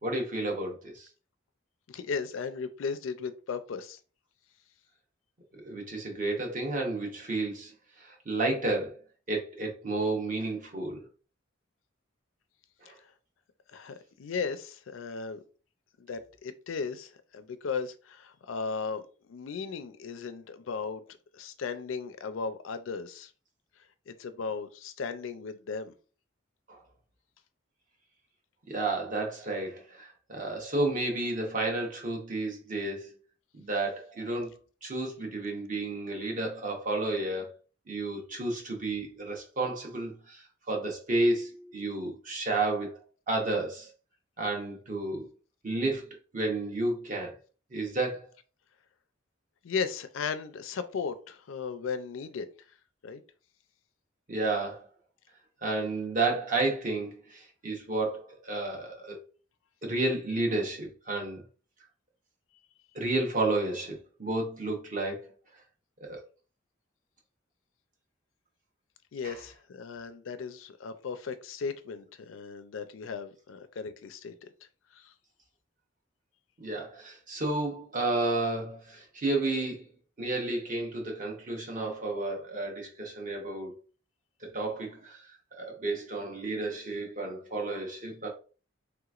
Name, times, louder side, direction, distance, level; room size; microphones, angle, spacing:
voice 1, 0.0-1.1 5.5-7.7 8.0-9.0 9.3-11.0 12.8-12.9 26.7-26.8 28.7-33.1 33.5-34.5 34.8-37.5 37.9-43.0 43.3-43.9 44.4-45.3 45.6-46.1 46.3-47.3 47.7-48.3 54.3-54.8 55.6-59.2 59.8-61.4 62.9-65.3 66.0-66.2 69.2-69.4 76.6-79.9 80.2-83.8 84.4-85.2 85.5-88.3, right 2 dB, 45° right, 1.0 m, -31 dB
voice 2, 1.9-4.0 13.7-15.4 16.0-19.0 19.3-23.3 24.1-25.9 49.6-52.5 53.0-53.2 69.1-74.3 74.9-75.1, left 5 dB, 80° left, 0.4 m, -36 dB
3.4 x 2.9 x 2.4 m
head